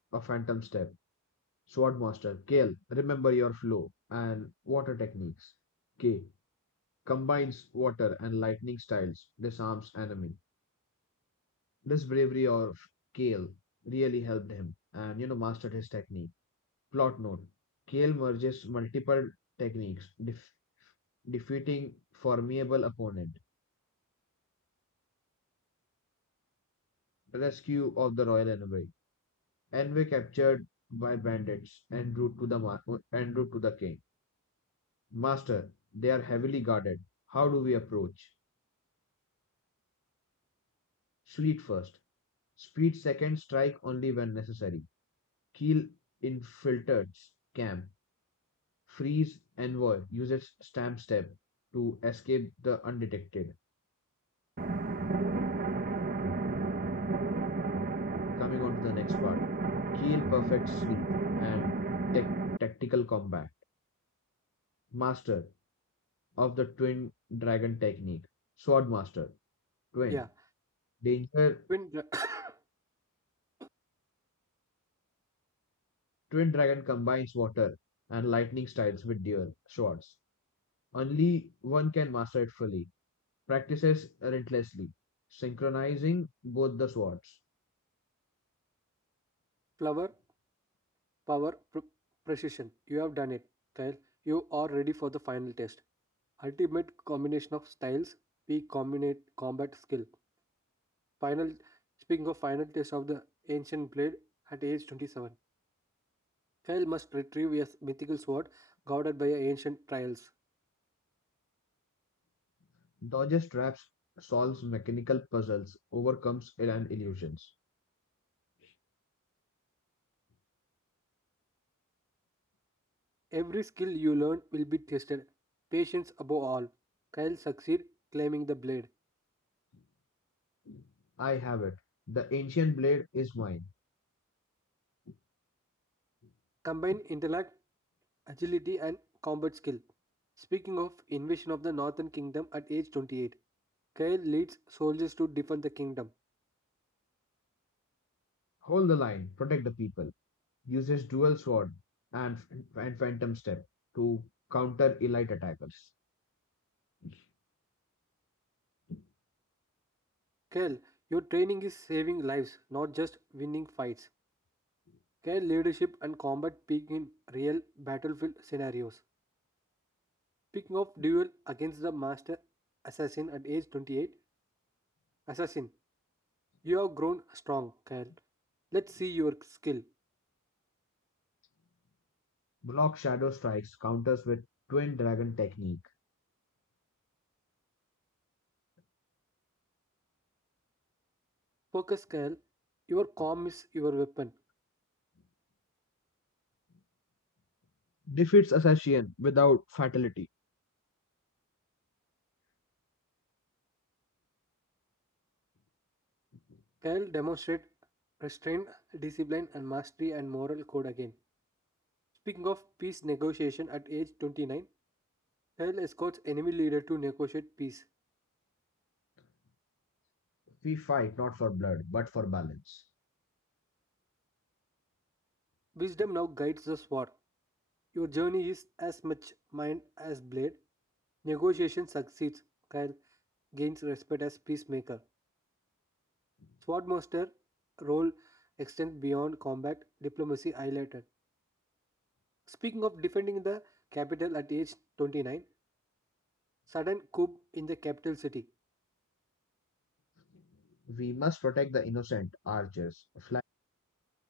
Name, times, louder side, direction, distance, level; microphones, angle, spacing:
voice 1, 0.1-0.9 1.7-5.5 6.0-6.3 7.1-10.3 11.9-12.9 13.1-13.5 13.9-16.3 16.9-17.5 17.9-19.3 19.6-20.5 21.3-23.3 27.3-28.9 29.7-30.7 30.9-34.0 35.1-37.0 37.3-38.3 41.3-41.9 42.6-44.9 45.5-45.9 46.2-47.3 47.5-47.9 48.9-51.3 51.7-53.5 58.4-59.4 59.9-61.1 61.4-61.8 62.1-62.3 62.6-63.5 64.9-65.5 66.4-68.2 68.6-69.3 69.9-70.2 71.0-71.6 76.3-77.8 78.1-80.1 80.9-82.9 83.5-84.9 85.3-87.4 113.0-113.9 114.2-117.5 130.7-130.8 131.2-131.8 132.1-133.6 148.6-150.1 150.7-151.7 152.1-153.6 153.9-154.2 154.5-155.9 157.0-157.2 158.9-159.0 182.6-184.4 184.7-185.8 198.1-200.3 220.6-222.8 250.9-253.4, left 4 dB, 60° left, 0.7 m, -31 dB
sound 1, 54.6-62.6, right 3 dB, 45° right, 1.2 m, -32 dB
voice 2, 71.7-72.6 89.8-90.1 91.3-91.8 92.3-93.4 93.8-94.0 94.3-95.8 96.4-98.1 98.5-100.0 101.2-101.6 102.1-104.2 104.5-105.3 106.6-110.3 123.3-125.2 125.7-126.7 127.1-127.9 128.1-128.9 136.6-137.5 138.3-139.0 139.2-139.8 140.4-143.3 144.0-146.1 160.5-160.8 161.1-164.1 165.2-169.0 170.5-172.4 172.8-174.1 175.3-175.7 176.6-178.1 178.7-179.8 191.7-192.4 192.9-194.3 206.8-207.6 208.2-211.1 212.3-214.7 215.6-217.8 225.8-227.1 227.9-230.6 231.2-232.4 232.7-233.0 233.5-235.0 236.7-237.3 237.8-238.2 238.6-241.0 242.5-243.6 243.9-245.4 246.7-248.4, right 1 dB, 15° right, 2.4 m, -34 dB
head